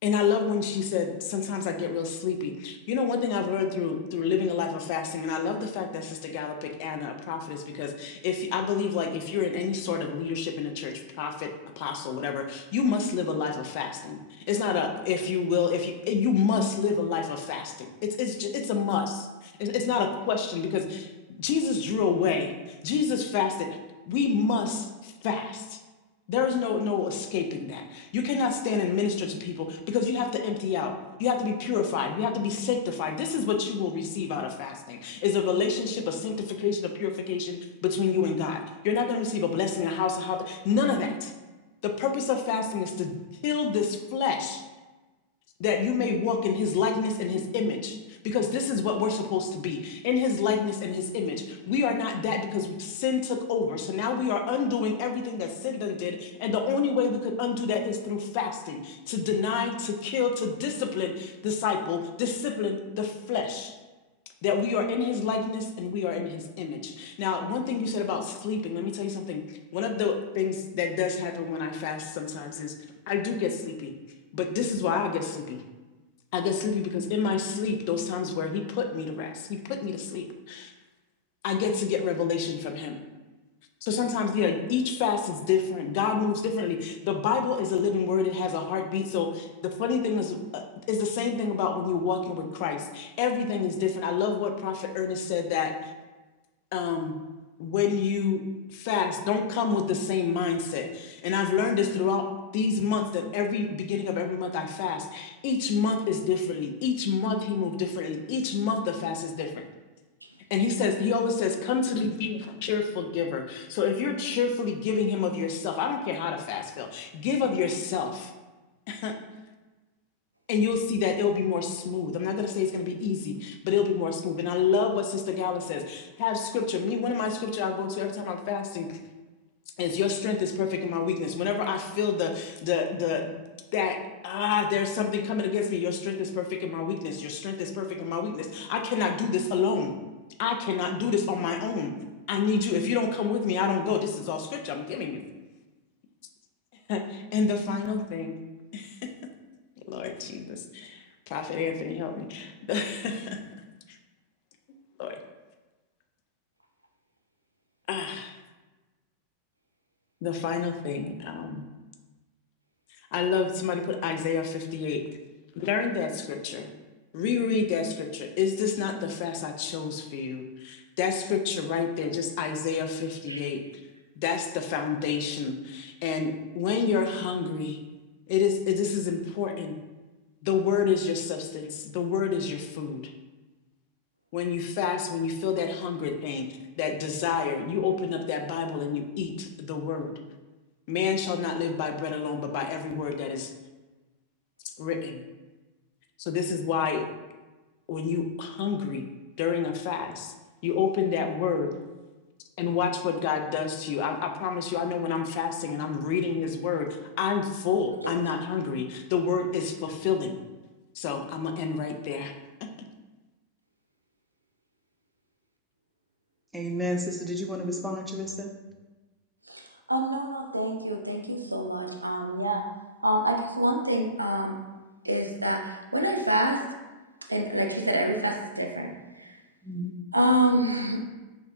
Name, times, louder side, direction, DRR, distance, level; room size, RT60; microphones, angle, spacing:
voice 1, 0.0-14.2 14.5-21.1 21.4-23.8 24.1-25.8 26.3-30.9 31.2-41.3 41.8-43.1 43.4-44.6 45.6-63.8 64.4-72.7 73.1-73.9 74.3-75.6 76.3-80.7 81.4-83.0 83.8-95.7 96.7-97.2 97.6-98.4 98.7-102.3 102.5-109.6 110.5-118.3 118.9-119.2 120.5-129.0 129.8-133.4 133.7-139.9 140.4-141.9 142.3-145.2 146.9-148.4 148.7-149.1 149.9-153.4 154.7-155.2 157.9-158.3 160.2-161.6 163.1-165.0 165.6-166.7 167.1-173.6 174.2-177.8 178.3-179.8 180.4-183.1 184.3-186.4 186.8-190.1 190.9-193.5 194.6-195.2 196.2-197.0 197.9-199.0 199.4-200.3 200.6-201.7 202.6-210.3 210.9-212.4 212.6-212.7, left 6 dB, 50° left, 6 dB, 0.4 m, -28 dB
voice 2, 216.5-218.5 229.6-229.9, left 1 dB, 5° right, 3 dB, 0.5 m, -31 dB
voice 3, 219.5-222.6 223.0-224.6 225.0-226.6 227.3-228.9 229.2-229.3 230.1-231.1, right 1 dB, 85° right, 5 dB, 0.3 m, -26 dB
6.0 x 2.5 x 2.5 m, 1.2 s
figure-of-eight pair, 90°, 0 cm